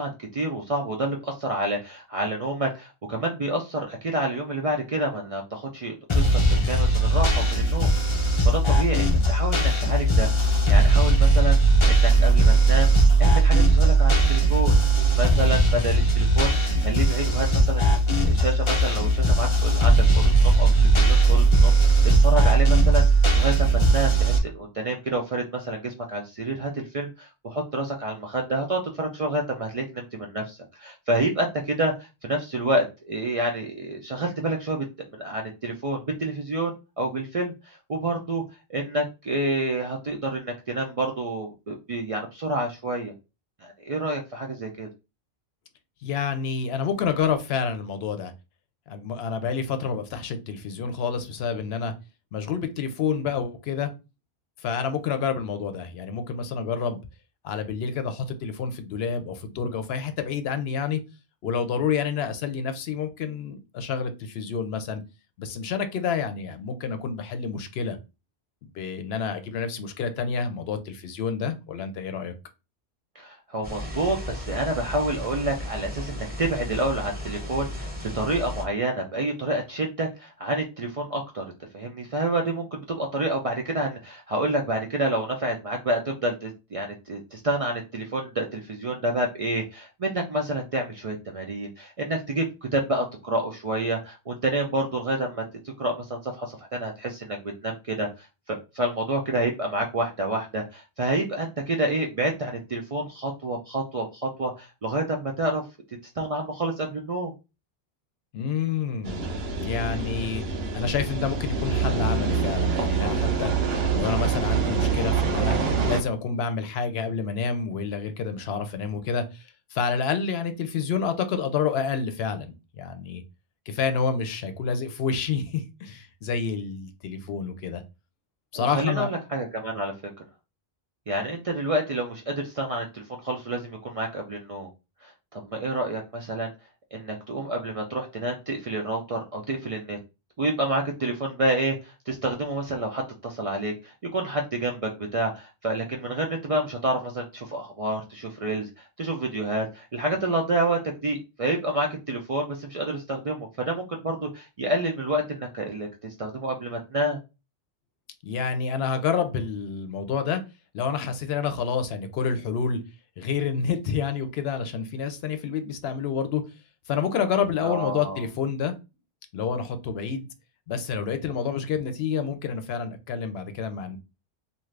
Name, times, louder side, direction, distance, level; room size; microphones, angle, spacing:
voice 1, 0.0-7.9 8.2-11.6 11.8-12.9 13.2-14.7 15.1-16.5 16.8-34.8 35.2-38.4 38.7-43.1 43.6-44.9 73.2-81.4 81.7-92.5 92.7-105.6 106.2-107.3 128.5-129.9 131.1-134.7 135.0-136.5 136.9-140.0 140.4-157.2 167.6-168.2, right 2 dB, 50° right, 0.4 m, -28 dB
sound 1, 6.1-24.4, right 2 dB, 40° left, 0.5 m, -18 dB
voice 2, 46.0-48.3 48.9-51.9 52.3-53.9 54.6-57.0 57.4-61.0 61.4-65.0 65.4-68.0 68.6-72.3 108.3-110.4 110.7-113.7 113.9-115.6 115.9-123.2 123.7-127.8 128.5-129.1 158.2-160.4 160.7-162.8 163.2-166.4 166.9-168.7 169.3-170.3 170.7-174.0, left 6 dB, 80° left, 0.8 m, -28 dB
sound 2, 73.6-78.6, left 1 dB, 10° right, 0.7 m, -35 dB
FP Van Driving On Gravel, 109.0-116.0, right 5 dB, 80° right, 0.8 m, -25 dB
2.6 x 2.4 x 3.2 m
omnidirectional pair, 1.0 m